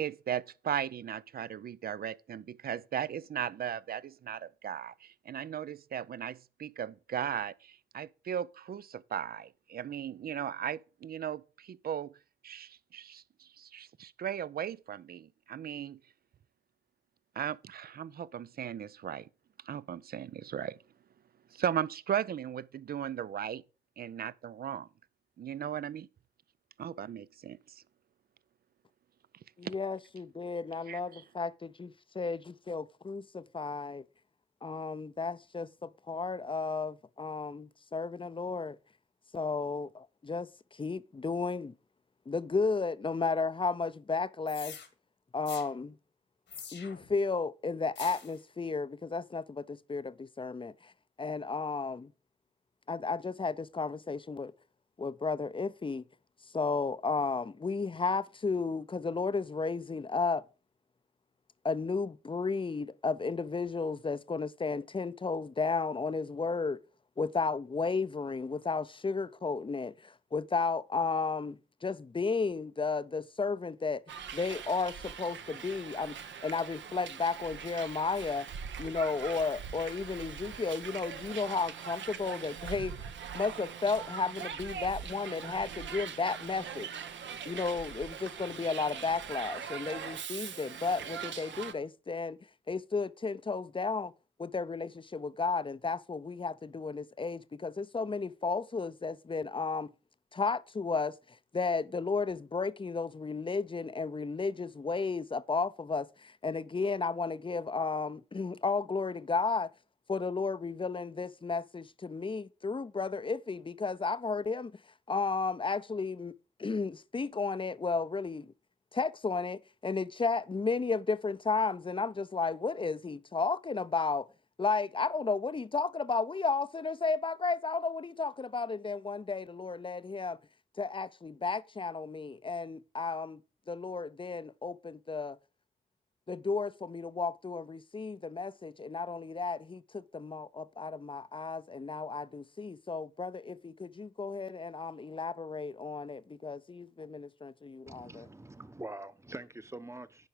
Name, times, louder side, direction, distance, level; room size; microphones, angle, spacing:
voice 1, 0.0-12.1 12.4-16.0 17.4-19.3 19.6-20.8 21.5-23.6 24.0-24.9 25.4-26.1 26.8-27.8 29.6-29.7 30.9-31.2, right 9 dB, 50° right, 0.4 m, -37 dB
voice 2, 29.6-34.0 34.6-38.8 39.3-41.7 42.3-44.8 45.3-46.0 46.7-50.9 51.2-52.1 52.9-54.5 55.0-56.0 56.5-60.4 61.6-66.8 67.2-74.0 74.3-76.2 76.4-78.5 78.8-82.9 83.3-86.9 87.5-92.4 92.7-94.1 94.4-99.9 100.3-101.2 101.5-109.7 110.1-114.7 115.1-116.3 116.6-118.5 118.9-124.3 124.6-130.4 130.8-133.4 133.7-135.4 136.3-148.3, left 4 dB, 25° left, 0.6 m, -33 dB
Laser Shots, 44.5-44.9 45.5-45.7 46.5-47.1 48.0-48.4, left 6 dB, 70° left, 1.6 m, -45 dB
Hiss, 74.1-91.7, right 7 dB, 70° right, 0.9 m, -42 dB
voice 3, 147.9-150.3, right 2 dB, 15° right, 0.9 m, -45 dB
10.5 x 4.9 x 4.9 m
supercardioid pair, 45°, 19 cm